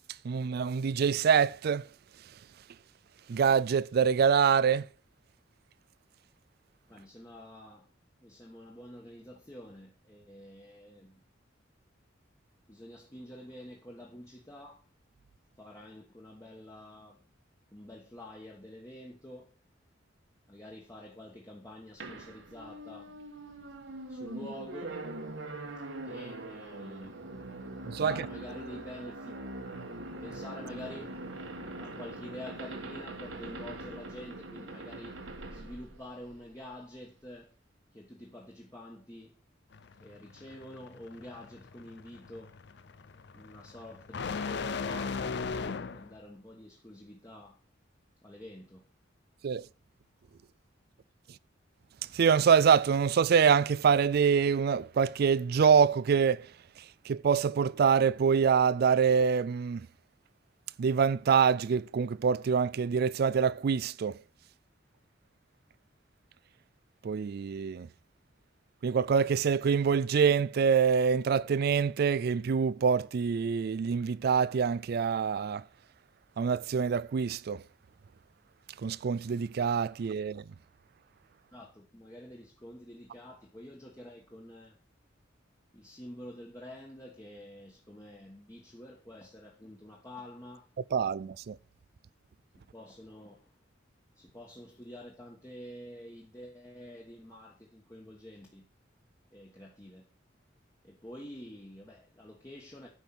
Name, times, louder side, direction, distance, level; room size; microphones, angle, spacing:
voice 1, 0.2-1.8 3.3-4.8 27.9-28.1 49.4-49.7 52.1-56.5 57.1-59.8 60.8-64.1 67.0-67.9 68.8-75.6 76.4-77.6 78.8-80.4 90.9-91.5, right 6 dB, 55° right, 0.3 m, -25 dB
voice 2, 6.9-7.9 8.2-11.2 12.7-14.9 15.6-17.3 17.7-19.5 20.5-23.2 24.1-25.1 26.0-27.2 28.0-29.4 30.2-35.2 35.5-37.5 37.9-39.3 40.0-42.5 43.3-47.6 48.2-48.8 80.1-80.2 81.5-84.8 85.7-90.7 92.7-93.5 94.2-98.7 99.3-100.1 100.8-102.9, left 1 dB, 15° left, 1.3 m, -48 dB
sound 1, 22.0-36.7, right 2 dB, 70° right, 1.5 m, -42 dB
sound 2, 39.7-46.2, left 5 dB, 60° left, 0.6 m, -38 dB
9.3 x 5.4 x 6.0 m
head